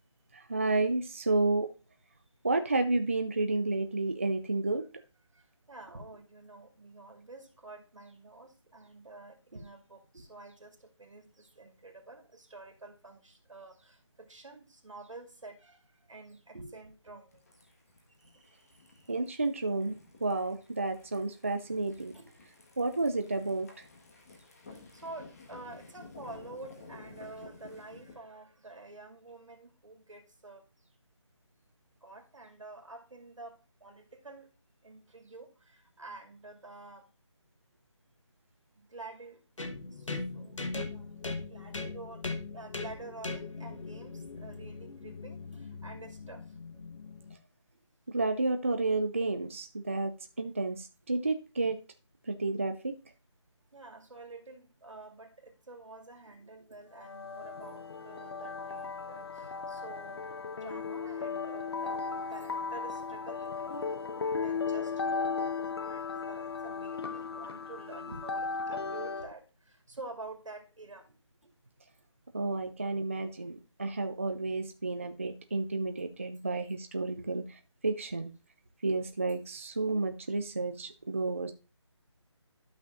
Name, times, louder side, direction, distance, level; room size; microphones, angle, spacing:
voice 1, 0.3-1.7 2.4-4.9 19.1-22.1 22.8-23.8 48.1-51.8 52.3-52.9 72.3-77.4 77.8-78.3 78.8-81.5, right 2 dB, 25° right, 0.4 m, -31 dB
voice 2, 5.3-17.7 18.2-19.1 21.9-22.4 24.4-30.6 32.0-34.5 34.8-37.1 38.8-39.4 39.9-40.6 40.9-41.2 41.5-42.2 42.5-46.5 53.7-64.0 64.3-65.1 65.3-71.2 71.4-71.5 76.6-76.7 77.2-77.3, right 3 dB, 85° right, 2.4 m, -49 dB
sound 1, 17.3-28.1, left 3 dB, 30° left, 1.5 m, -53 dB
sound 2, 39.6-47.4, left 3 dB, 80° left, 1.3 m, -40 dB
sound 3, 57.0-69.3, left 5 dB, 55° left, 0.6 m, -36 dB
12.0 x 6.0 x 2.5 m
figure-of-eight pair, 170°, 16 cm